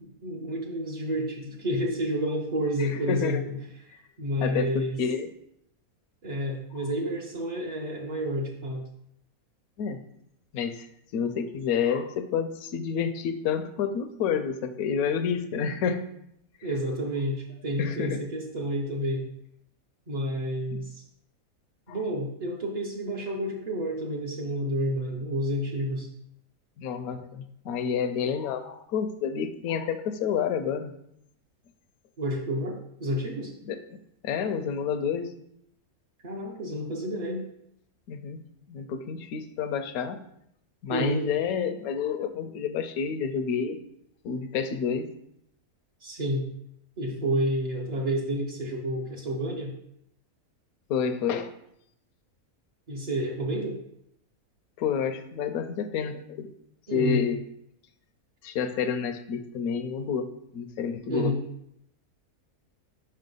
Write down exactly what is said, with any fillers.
muito menos divertido do que você jogar um Forza, por exemplo. Até Mas, porque, é, mas a imersão é, é é maior, de fato. é, mas se você quiser, você pode se divertir tanto quanto no Forza, só que aí vai o risco, né? Exatamente. Tem, tem essa questão aí também. Mas, bom, eu tô pensando em baixar o multiplayer também desse emulador, mano, os antigos. Não, bacana. Aí é bem legal. Pô, você sabia que tem até pra celular agora? Multiplayer? Os antigos? É, os emuladores. Caraca, eu não fazia ideia. Uhum. É um pouquinho difícil pra baixar, mas Uhum. é. Mas eu, eu já baixei, já joguei o de P S dois. Sim. E foi através dele que você jogou Castlevania? Foi, foi. E você recomenda? Pô, eu acho que vale bastante a pena. Uhum. Você assistir a série no Netflix também é uma boa. Uma série muito boa. Uhum.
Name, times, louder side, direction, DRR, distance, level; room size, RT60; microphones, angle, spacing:
voice 1, 0.0-3.6 4.2-5.0 6.2-8.8 16.6-19.2 20.1-21.0 21.9-26.1 32.2-33.5 36.2-37.5 40.9-41.3 46.0-46.5 47.0-49.7 52.9-53.8 56.9-57.2 61.1-61.4, equal, 50° right, -2 dB, 0.5 m, -30 dB
voice 2, 2.8-3.4 4.4-5.3 9.8-10.0 10.5-10.9 11.1-16.1 16.6-16.7 17.8-18.2 20.7-20.8 21.9-22.0 26.8-30.9 33.6-33.8 34.2-35.3 38.1-38.4 38.7-40.3 40.8-43.8 44.2-45.1 50.9-51.5 54.8-56.5 56.9-57.4 58.4-60.3 60.5-61.4, left 7 dB, 80° left, 9 dB, 1.0 m, -29 dB
5.6 x 3.3 x 5.3 m, 0.76 s
omnidirectional pair, 1.6 m